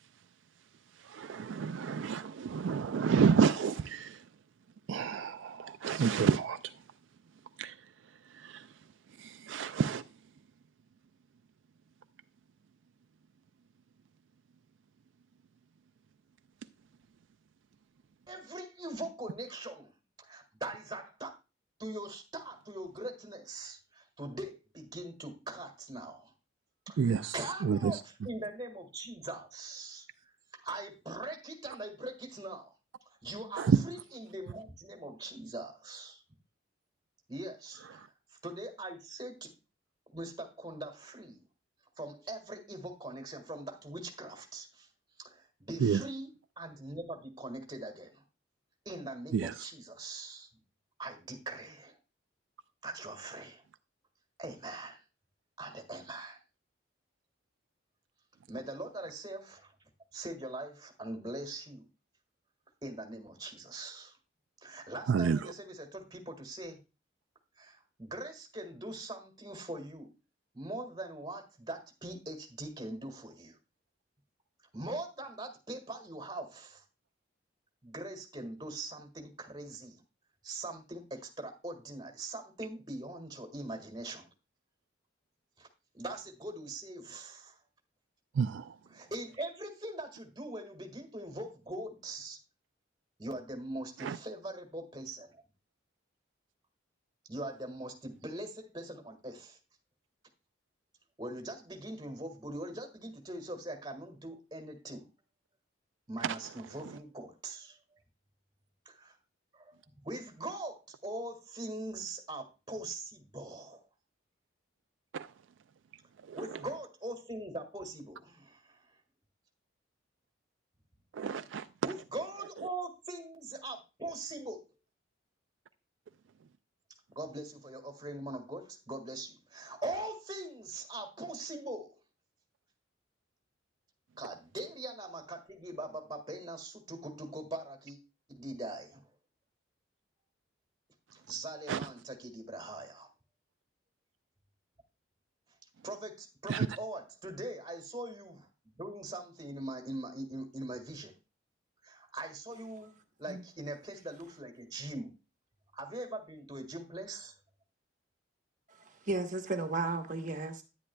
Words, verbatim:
Thank you, Lord. Every evil connection that is attached to your star, to your greatness, today begin to cut now. Yes. In the name of Jesus, I break it and I break it now. You are free in the mighty name of Jesus. Yes. Today I set Mister Kunda free from every evil connection, from that witchcraft. Be yeah. free and never be connected again. In the name yes. of Jesus, I decree that you are free. Amen and amen. May the Lord that I save, save your life and bless you in the name of Jesus. Last time in the service, I told people to say, grace can do something for you more than what that P H D can do for you. More than that paper you have. Grace can do something crazy, something extraordinary, something beyond your imagination. That's the God we save. Mm-hmm. In everything that you do, when you begin to involve God, you are the most favorable person. You are the most blessed person on earth. When you just begin to involve God, when you just begin to tell yourself, say, I cannot do anything minus involving God. With God, all things are possible. With God, all things are possible. With God, all things are possible. God bless you for your offering, man of God. God bless you. All things are possible. Kaderia na makatigi baba papena sutu kutuko baraki didai. Zaleman takidi brahaya. Prophet, Prophet Howard, today I saw you doing something in my in my in, in my vision. I saw you like in a place that looks like a gym. Have you ever been to a gym place? Yes, it's been a while, but yes.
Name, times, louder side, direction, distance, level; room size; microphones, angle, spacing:
voice 1, 1.0-4.2 4.9-6.7 7.6-7.8 8.3-8.7 9.2-10.0 27.0-27.3 27.6-28.0 33.6-33.8 38.0-38.1 45.8-46.0 49.3-49.5 65.1-65.5 88.3-88.8 94.0-94.2 106.2-106.4 115.1-115.3 116.3-116.4 121.1-121.7 141.7-141.9 146.5-146.7, right 6 dB, 80° right, 0.3 m, -29 dB
voice 2, 18.3-19.9 20.2-21.3 21.8-26.3 26.9-30.1 30.5-32.7 33.0-36.2 37.3-39.5 40.1-41.4 42.0-44.9 45.2-46.3 46.6-48.2 48.8-50.5 51.0-52.0 52.8-53.6 54.4-55.0 55.6-56.4 58.5-59.7 60.1-61.9 62.8-64.2 64.6-66.8 67.6-70.1 70.5-73.6 74.7-76.8 77.8-80.0 80.4-84.3 85.6-85.7 85.9-87.6 88.9-92.4 93.2-95.4 97.3-99.6 101.2-105.1 106.1-107.8 108.8-109.2 109.5-109.7 110.0-113.8 116.3-118.9 121.8-124.7 127.1-132.0 134.2-138.0 138.3-139.0 141.1-143.1 145.8-148.5 148.8-151.1 151.8-155.1 155.7-157.4, right 1 dB, 20° right, 1.7 m, -42 dB
voice 3, 158.8-160.6, right 3 dB, 40° right, 1.1 m, -34 dB
10.0 x 9.8 x 2.2 m
head